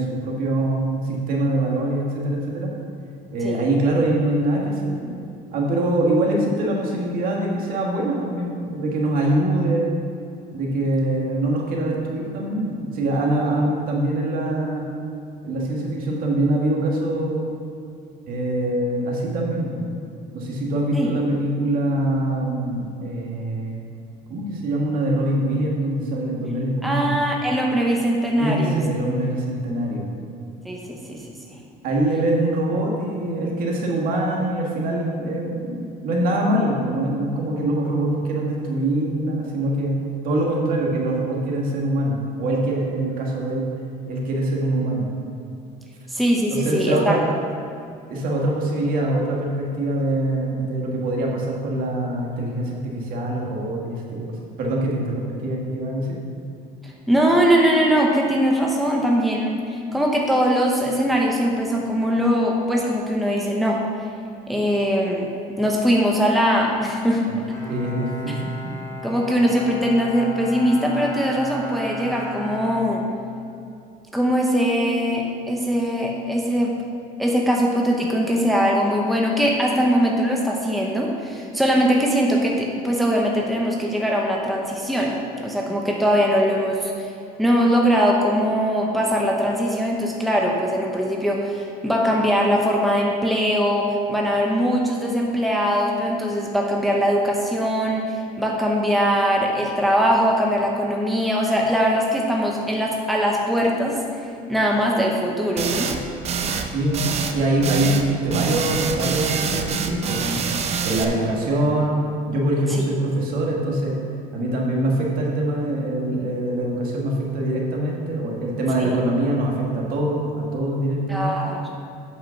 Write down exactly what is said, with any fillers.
su propio sistema de valores, etcétera, etcétera, eh, Sí. ahí claro, ahí no hay nada que hacer. Ah, pero igual existe la posibilidad de que sea bueno también, de que nos ayude, de que no nos quiera destruir también. Sí, han- han- también en la, en la ciencia ficción también ha habido casos eh, así también, po. No sé si tú has visto la Sí. película, eh, ¿cómo que se llama? Una de Robin Williams, donde sale, donde él es como... Ah, El hombre bicentenario, Ese, El sí. hombre bicentenario. Sí, sí, sí, sí, sí. Ahí él es un robot y él quiere ser humano y al final eh, no es nada malo, po, no, no es como que los robots nos quieran destruir, ni nada, sino que todo lo contrario, que los robots quieren ser humanos, o él quiere, en el caso de él, él quiere ser un humano. Sí, sí, sí, Entonces sí, esa está. otra, esa otra posibilidad, otra perspectiva de, de lo que podría pasar con la inteligencia artificial, los robots y ese tipo de cosas. Perdón que te interrumpa, ¿qué, qué iba a decir? No, no, no, no, no, que tienes razón también. Como que todos los escenarios siempre son como lo, pues como que uno dice, no, eh, nos fuimos a la, Sí. como que uno siempre tiende a ser pesimista, pero tienes razón, puede llegar como, como ese, ese, ese, ese caso hipotético en que sea algo muy bueno, que hasta el momento lo está haciendo, solamente que siento que, te- pues obviamente tenemos que llegar a una transición, o sea, como que todavía no lo hemos, no hemos logrado como pasar la transición, entonces claro, pues en un principio va a cambiar la forma de empleo, van a haber muchos desempleados, pero entonces va a cambiar la educación, va a cambiar el trabajo, va a cambiar la economía, o sea, la verdad es que estamos en las, a las puertas nada más del futuro, ¿no? Sí, y ahí, ahí existe varios, varios puntos. En la educación, yo por ejemplo soy Sí, profesor, entonces a mí también me afecta el tema de, el- de la educación, me afecta directamente, o el tema de la sí, economía nos afecta a todos, a todos directamente. claro.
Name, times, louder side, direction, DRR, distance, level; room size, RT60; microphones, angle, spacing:
voice 1, 0.0-2.7 3.3-5.1 5.5-9.9 10.5-14.9 15.4-17.5 18.3-19.9 20.3-23.8 24.3-27.2 28.4-30.2 31.8-43.6 44.1-45.1 46.5-47.2 48.1-56.2 67.3-67.4 67.7-68.7 106.7-107.1 107.3-110.4 110.8-114.0 114.3-121.5, right 1 dB, 60° right, -1 dB, 1.8 m, -24 dB
voice 2, 26.8-28.8 30.6-31.3 46.1-47.2 57.1-63.8 64.5-65.3 65.6-67.2 68.3-68.4 69.0-73.0 74.1-76.8 77.2-87.1 87.4-104.0 104.5-105.9 112.7-112.8 118.8-118.9 121.1-121.6, equal, ahead, -2 dB, 0.8 m, -21 dB
Bowed string instrument, 67.5-73.7, left 2 dB, 20° left, 1.1 m, -35 dB
sound 1, 105.6-106.0 106.2-106.7 106.9-107.4 107.6-108.1 108.3-111.0, right 6 dB, 40° right, 0.7 m, -25 dB
8.6 x 5.6 x 5.7 m, 2.5 s
cardioid pair, 145°, 16 cm